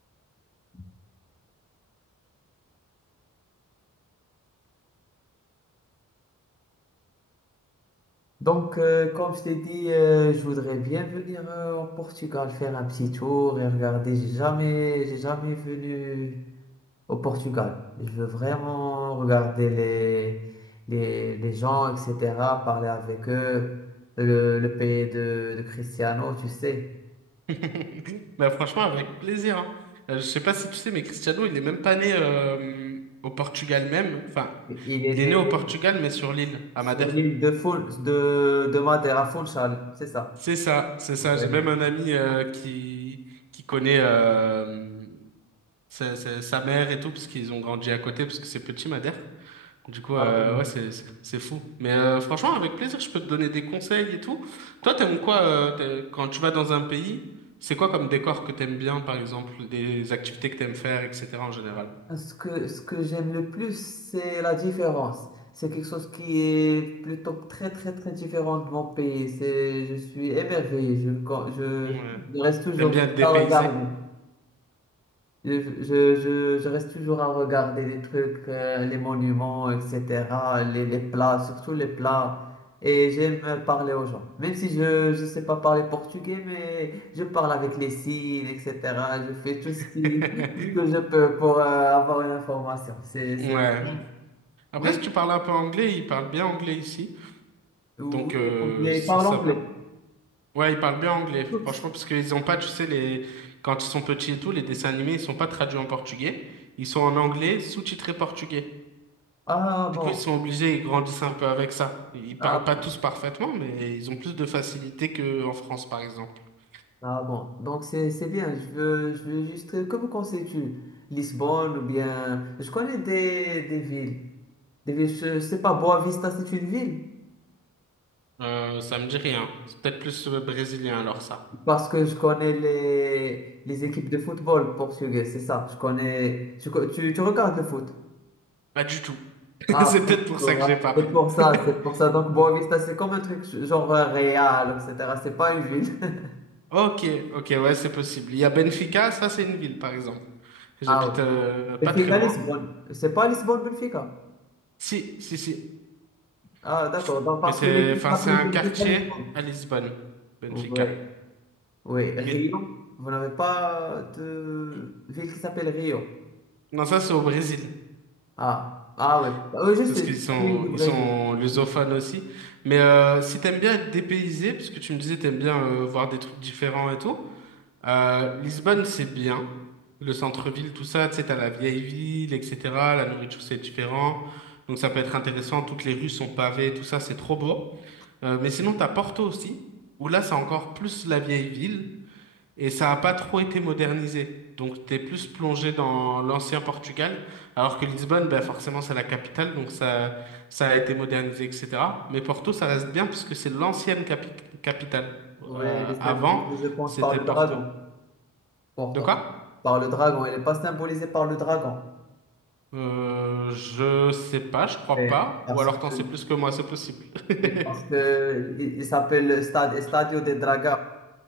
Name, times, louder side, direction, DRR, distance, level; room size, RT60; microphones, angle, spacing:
voice 1, 8.4-16.4 17.1-20.4 20.9-23.7 24.2-26.9 34.7-35.5 36.9-40.3 41.3-41.7 50.1-50.6 62.1-65.2 65.6-73.9 75.4-82.4 82.8-94.0 94.8-95.0 98.0-99.6 101.5-101.6 109.5-110.2 112.4-112.7 117.0-120.8 121.1-124.2 124.9-127.0 131.7-137.9 139.7-140.2 140.4-146.3 150.9-151.2 151.8-154.1 156.6-159.2 160.5-161.0 161.8-162.7 163.0-166.1 168.4-168.7 169.0-171.1 205.5-207.6 208.8-209.1 209.6-211.8 215.0-215.1 215.5-215.6 215.9-216.1 217.7-220.8, left 1 dB, 10° left, 8 dB, 0.6 m, -25 dB
voice 2, 27.5-29.7 30.1-34.5 34.8-37.1 40.4-43.2 43.5-45.2 45.9-57.2 57.6-61.9 71.9-72.2 72.8-73.7 89.8-89.9 90.2-90.8 93.4-93.9 94.7-97.3 98.1-99.5 100.5-106.3 106.8-108.6 110.0-116.3 128.4-129.5 129.8-131.4 138.8-139.2 139.6-141.2 146.7-150.2 150.4-152.3 154.8-155.6 157.6-159.0 159.3-159.9 160.4-160.8 162.2-162.4 166.7-167.7 170.1-177.5 177.8-179.5 180.0-187.6 187.8-189.6 190.0-191.8 192.1-192.2 192.6-194.3 194.6-204.2 204.6-205.1 205.4-206.4 206.9-207.3 208.9-209.2 212.7-217.0 217.4-217.6, right 7 dB, 80° right, 9 dB, 0.7 m, -26 dB
11.0 x 3.7 x 7.0 m, 1.0 s
wide cardioid pair, 95°, 33 cm